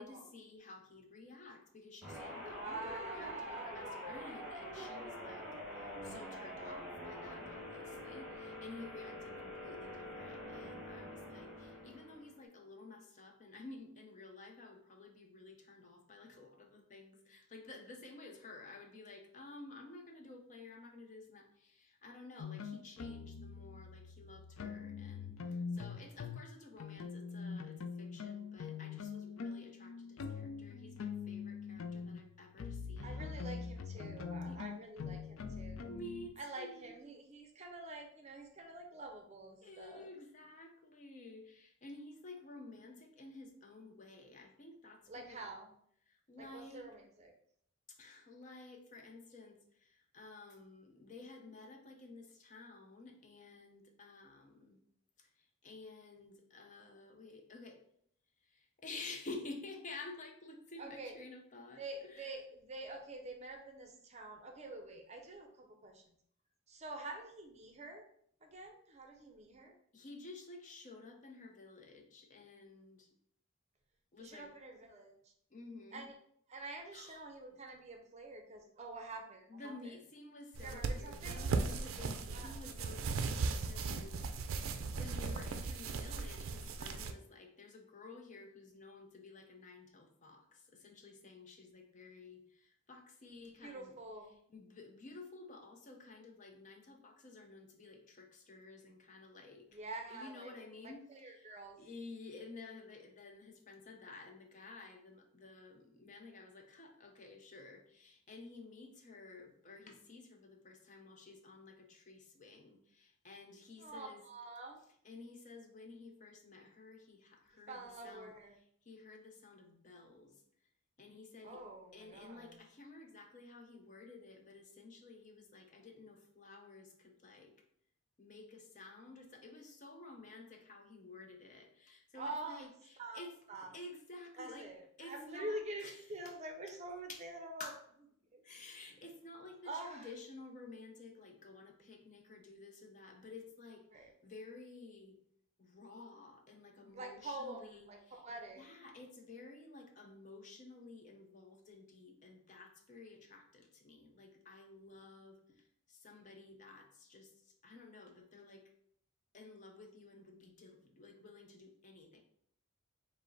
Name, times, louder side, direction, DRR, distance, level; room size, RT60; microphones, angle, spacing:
voice 1, 0.0-33.4 34.4-34.8 35.8-37.0 39.6-45.5 46.1-46.9 47.9-54.8 55.2-57.8 58.4-62.3 69.9-73.1 74.1-74.5 75.5-76.0 76.9-77.3 79.5-94.0 94.5-99.7 100.1-101.5 101.8-114.2 115.0-120.4 121.0-121.6 121.9-127.5 128.2-134.7 135.0-136.3 137.1-137.2 137.6-137.8 138.4-145.2 145.6-148.2 148.6-158.7 159.3-162.2, left 3 dB, 40° left, 3 dB, 0.6 m, -53 dB
sound 1, 2.0-12.4, left 1 dB, 10° right, 1.3 m, -46 dB
voice 2, 2.5-4.3 33.0-35.9 36.4-40.1 45.1-45.7 46.4-47.3 60.8-61.1 61.8-66.1 66.7-68.0 68.4-69.7 74.2-75.3 75.9-76.1 76.5-79.9 80.6-81.5 82.3-82.7 93.4-94.3 99.7-100.5 100.8-101.8 113.8-114.8 117.7-118.5 121.4-122.6 132.2-132.7 133.0-133.2 133.5-133.7 134.4-137.7 138.3-138.4 139.7-140.1 143.9-144.1 146.9-148.6, right 2 dB, 35° right, 4 dB, 0.6 m, -47 dB
sound 2, 22.4-26.5 26.8-36.3, left 5 dB, 85° left, 0.4 m, -43 dB
sound 3, 80.6-87.1, right 4 dB, 90° right, 0.4 m, -38 dB
5.1 x 2.1 x 3.8 m, 0.66 s
head